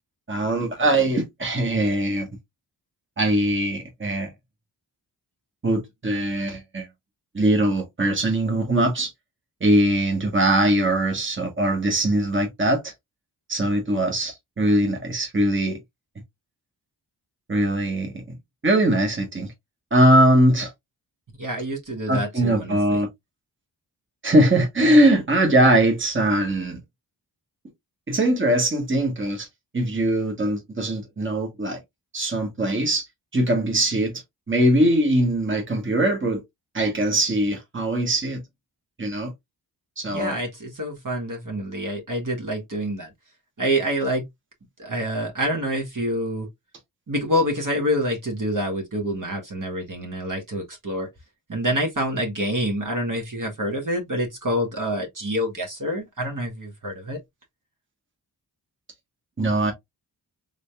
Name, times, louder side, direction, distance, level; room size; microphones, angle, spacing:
voice 1, 0.3-2.3 3.2-4.3 5.6-6.9 7.3-9.1 9.6-12.9 13.5-15.8 17.5-18.2 18.6-19.5 19.9-20.7 22.1-23.1 24.2-26.8 28.1-29.5 29.7-31.8 32.1-33.0 33.3-36.4 36.7-38.4 39.0-39.3 40.0-40.3 59.4-59.7, right 1 dB, 30° right, 1.5 m, -21 dB
voice 2, 21.4-23.0 40.1-43.1 43.6-44.3 44.8-46.5 47.1-51.1 51.5-57.2, equal, 50° right, 1.6 m, -27 dB
3.8 x 3.4 x 2.4 m
cardioid pair, 60°, 42 cm